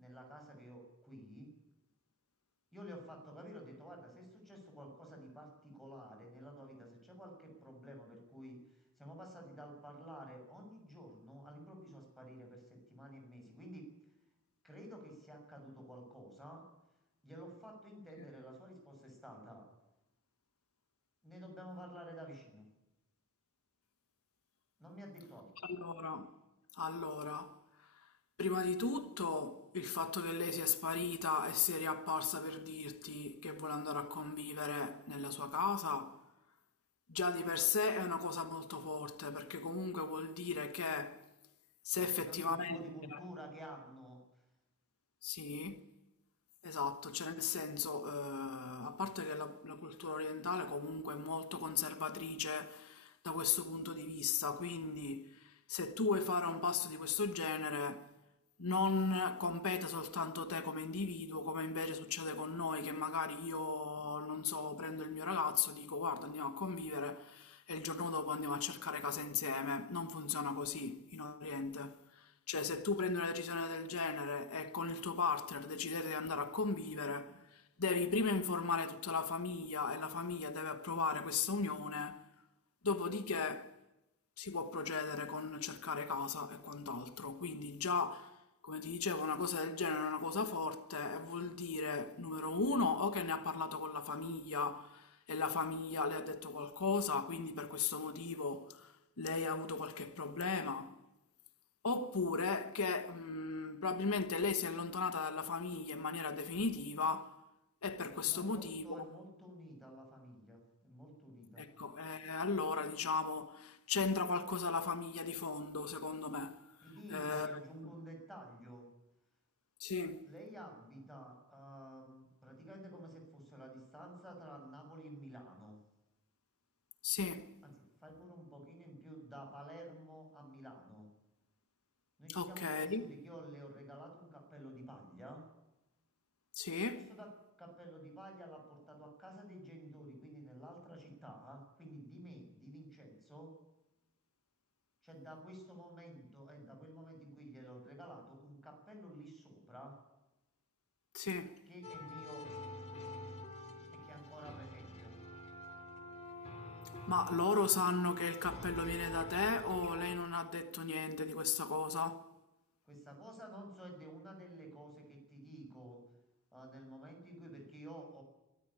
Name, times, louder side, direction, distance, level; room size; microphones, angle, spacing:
voice 1, 0.0-1.5 2.7-13.9 14.6-16.6 17.2-19.7 21.2-22.7 24.8-25.7 41.9-44.2 108.2-111.7 116.8-118.9 120.2-125.8 127.6-127.7 128.0-131.1 132.2-135.4 136.9-137.3 137.6-143.5 145.0-149.9 151.7-152.5 153.9-155.1 162.8-166.0 166.5-168.2, equal, ahead, 6.4 m, -52 dB
voice 2, 25.6-26.3 26.8-27.5 28.4-36.2 37.1-41.2 41.8-42.8 43.1-43.2 45.2-45.8 46.6-58.1 58.6-72.0 72.5-82.2 82.8-83.7 84.4-88.3 88.6-101.0 101.8-107.3 107.8-108.8 111.6-116.6 117.1-117.6 119.8-120.2 127.0-127.5 132.3-133.0 136.6-137.0 151.1-151.6 157.1-162.3, left 4 dB, 90° left, 1.3 m, -37 dB
sound 1, 151.8-160.2, left 2 dB, 30° left, 2.6 m, -48 dB
23.0 x 13.5 x 10.0 m
head